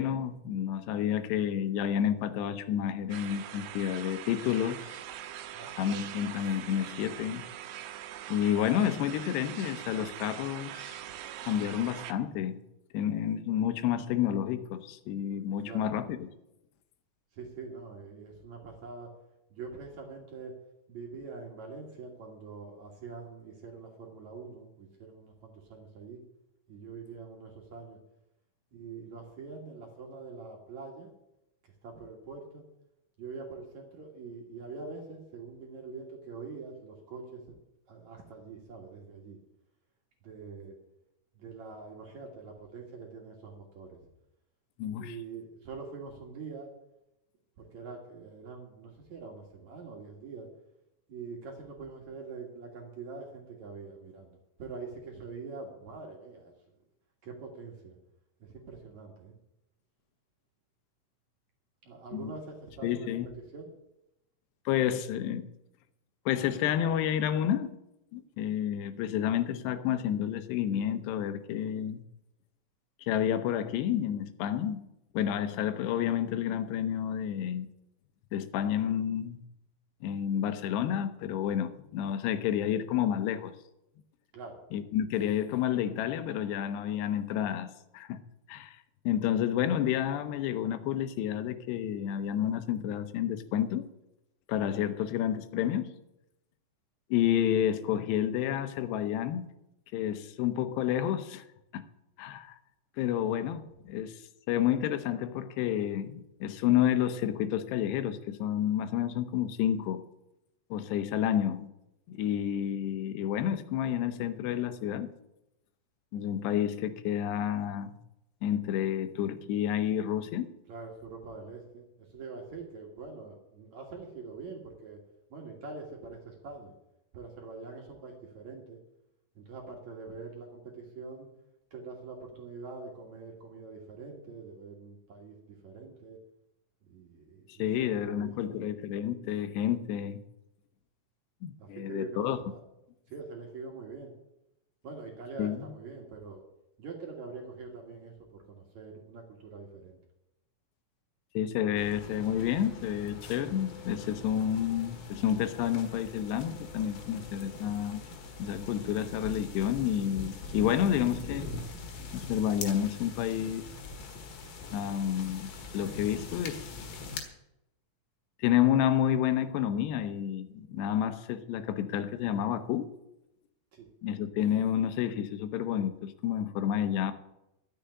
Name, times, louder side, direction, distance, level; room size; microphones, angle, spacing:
voice 1, 0.0-5.0 5.8-7.4 8.3-11.0 11.5-12.6 12.9-16.3 44.8-45.2 62.1-62.3 62.8-63.3 64.7-65.5 66.3-67.8 68.1-72.0 73.1-74.9 75.1-77.7 78.3-79.4 80.0-83.5 84.7-88.2 88.5-88.8 89.1-93.9 94.5-95.9 97.1-99.5 99.9-101.4 101.7-101.8 102.2-102.6 103.0-104.2 104.5-110.0 110.7-111.7 112.1-115.1 116.1-118.0 118.4-120.5 137.5-140.2 141.4-142.4 145.4-145.7 151.3-158.1 158.4-161.5 162.1-163.7 164.7-166.7 168.4-172.9 174.0-177.1, left 10 dB, 85° left, 3.0 m, -30 dB
sound 1, 3.1-12.1, right 11 dB, 90° right, 3.0 m, -43 dB
voice 2, 5.5-6.2 15.7-15.9 17.3-19.1 19.5-20.6 20.9-26.2 26.7-28.0 28.7-31.1 31.8-32.6 33.2-37.6 37.9-39.4 40.2-40.8 41.4-44.0 45.0-46.7 47.6-50.5 51.1-54.3 54.6-56.5 57.2-58.0 58.4-59.4 61.8-63.2 63.5-63.7 84.3-84.6 120.7-125.0 125.3-126.7 127.1-128.8 129.4-131.3 131.7-135.4 135.6-136.2 136.9-138.6 141.6-142.6 143.1-144.1 144.8-146.4 146.8-150.0 173.7-173.9, right 4 dB, 55° right, 2.5 m, -44 dB
sound 2, 151.8-167.2, left 3 dB, 65° left, 3.1 m, -42 dB
12.0 x 6.8 x 9.4 m
omnidirectional pair, 4.8 m